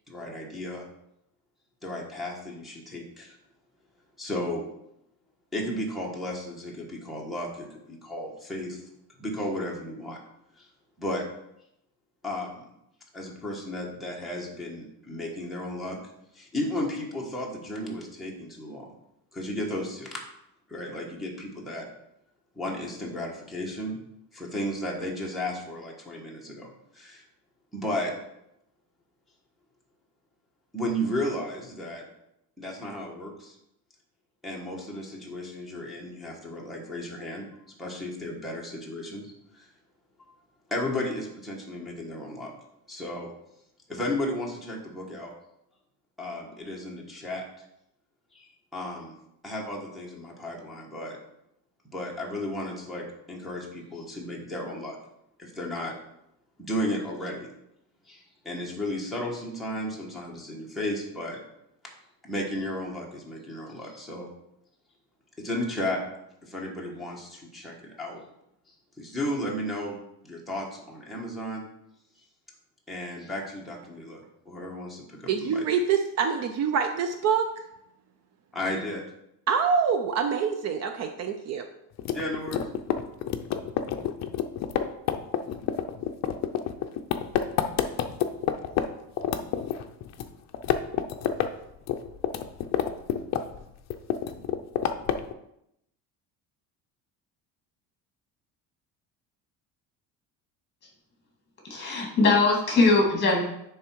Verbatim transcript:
the right idea, the right path that you should take. So it could be called blessings, it could be called luck, it could be called faith, it could be called whatever you want. But um, as a person that, that has been making their own luck, even when people thought the journey was taking too long, because you get those two, right? Like you get people that want instant gratification for things that they just asked for like twenty minutes ago. But when you realize that that's not how it works, and most of the situations you're in, you have to like raise your hand, especially if they're better situations. Everybody is potentially making their own luck. So if anybody wants to check the book out, uh, it is in the chat. Um, I have other things in my pipeline, but but I really wanted to like encourage people to make their own luck if they're not doing it already. And it's really subtle sometimes, sometimes it's in your face, but making your own luck is making your own luck. So it's in the chat. If anybody wants to check it out, please do. Let me know your thoughts on Amazon. And back to you, Doctor Mila, whoever wants to pick up Did the you mic. read this? I mean, did you write this book? I did. Oh, amazing. Okay, thank you. Yeah, no worries. That was cute, Jen.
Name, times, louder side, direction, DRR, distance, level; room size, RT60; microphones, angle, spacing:
voice 1, 0.1-0.9 1.8-3.4 4.2-4.6 5.5-8.8 9.2-10.2 10.6-10.7 11.0-11.2 12.2-12.6 13.1-16.0 16.3-18.9 19.3-20.2 20.7-21.9 22.5-24.0 24.3-27.2 27.7-28.1 30.7-32.1 32.6-33.6 34.4-37.5 37.8-39.7 40.7-42.5 42.9-43.3 43.9-45.3 46.2-47.4 48.3-49.2 49.4-51.2 51.9-55.0 55.4-55.9 56.6-57.5 58.0-61.4 62.2-64.3 65.4-66.0 66.4-68.2 68.7-71.6 72.9-75.6 78.5-79.0 82.1-82.7, left 1 dB, ahead, -4 dB, 1.3 m, -34 dB
voice 2, 75.3-77.4 79.5-81.7, right 6 dB, 45° right, 6 dB, 0.6 m, -25 dB
sound 1, 82.0-88.9 89.2-90.3 90.5-91.5 91.8-93.6 93.9-95.3, left 10 dB, 45° left, 0.6 m, -27 dB
voice 3, 101.7-103.4, left 3 dB, 25° left, 0 dB, 2.2 m, -21 dB
9.7 x 3.5 x 4.6 m, 0.80 s
cardioid pair, 155°, 38 cm